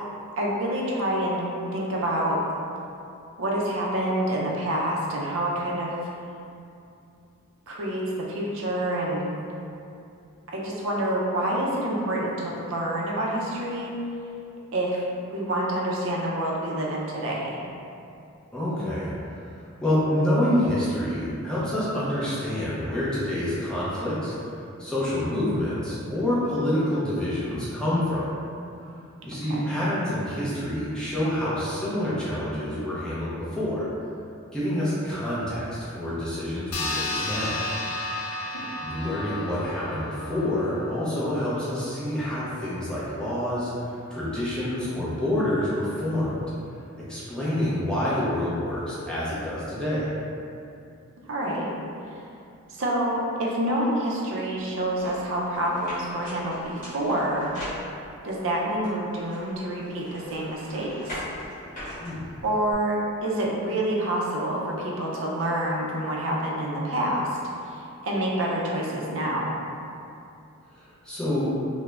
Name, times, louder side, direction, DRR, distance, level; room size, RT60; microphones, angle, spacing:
voice 1, 0.4-2.4 3.4-6.1 7.7-9.4 10.5-13.9 14.7-15.0 15.3-17.6 29.3-29.7 38.5-38.8 51.3-51.7 52.1-52.2 52.7-57.5 58.2-61.1 62.4-67.4 67.6-69.6, right 1 dB, 60° right, -3 dB, 0.4 m, -27 dB
voice 2, 18.5-19.1 19.8-28.3 29.2-33.9 34.5-37.6 38.8-46.5 47.1-50.1 62.0-62.2 70.7-71.5, left 1 dB, 5° left, -10 dB, 0.5 m, -27 dB
sound 1, 36.7-41.6, left 2 dB, 75° left, 0.4 m, -33 dB
sound 2, 55.0-58.3 58.8-62.7, equal, 35° left, 0.9 m, -40 dB
2.3 x 2.0 x 3.1 m, 2.6 s
head